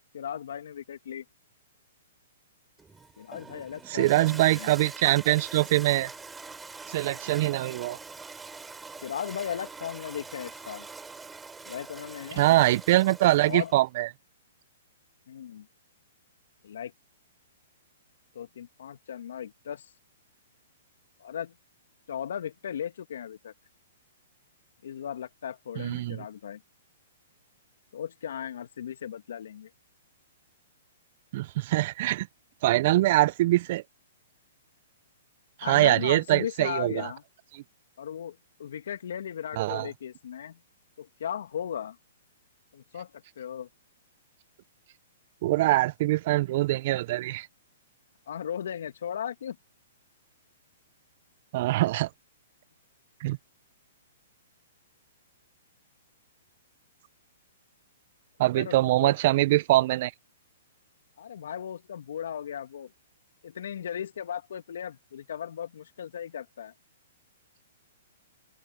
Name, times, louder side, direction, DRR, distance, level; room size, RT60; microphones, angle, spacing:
voice 1, 0.1-1.2 3.2-4.2 4.5-4.7 9.0-10.9 11.7-12.5 13.4-13.7 15.3-15.7 16.6-16.9 18.3-19.9 21.2-21.5 22.1-23.5 24.8-26.6 27.9-29.7 35.6-37.2 38.0-40.6 41.0-42.0 42.7-43.7 48.3-49.6 58.6-59.2 61.2-62.9 63.4-66.7, left 9 dB, 70° left, 2.3 m, -37 dB
Toilet flush, 2.8-13.8, right 4 dB, 10° right, 4.1 m, -44 dB
voice 2, 3.9-6.1 6.9-8.0 12.4-14.1 25.8-26.2 31.3-32.3 32.6-33.8 35.6-37.1 39.6-39.9 45.4-47.5 51.5-52.1 53.2-53.4 58.4-60.1, right 17 dB, 50° right, 0.6 m, -23 dB
open air
hypercardioid pair, 125°, 0 cm